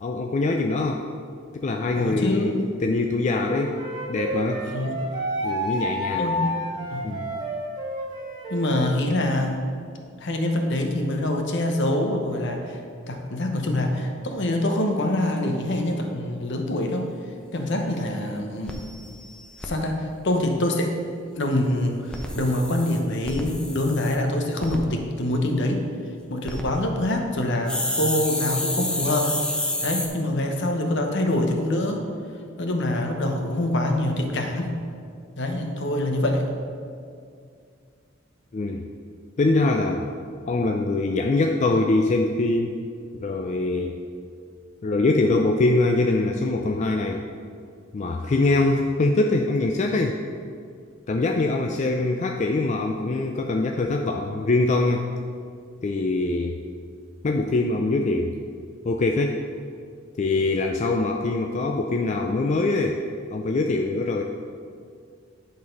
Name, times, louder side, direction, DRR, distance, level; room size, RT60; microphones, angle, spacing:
voice 1, 0.0-1.0 1.5-3.8 4.1-4.7 5.4-6.4 7.0-7.3 38.5-38.9 39.4-40.0 40.5-42.8 43.2-44.0 44.8-47.2 47.9-50.2 51.1-55.1 55.8-56.6 57.2-58.4 58.8-59.4 60.2-63.0 63.3-64.2, left 2 dB, 35° left, 2 dB, 0.4 m, -23 dB
voice 2, 2.0-2.6 4.7-5.0 6.2-6.6 6.9-7.1 8.5-9.6 10.2-12.8 13.1-17.1 17.5-18.9 19.6-20.9 21.3-22.1 22.4-25.8 26.3-29.3 29.8-32.0 32.6-34.7 35.4-36.5, left 1 dB, 60° left, 3 dB, 0.9 m, -25 dB
Wind instrument woodwind instrument, 3.4-8.7, equal, 25° right, 1.1 m, -30 dB
sound 1, 17.5-17.6 18.0-18.1 18.3-18.4 18.7-19.7 22.0-24.2 24.6-24.8 26.2-26.6 27.7-30.1, left 1 dB, 5° left, 0.7 m, -29 dB
10.0 x 4.1 x 5.3 m, 2.3 s
head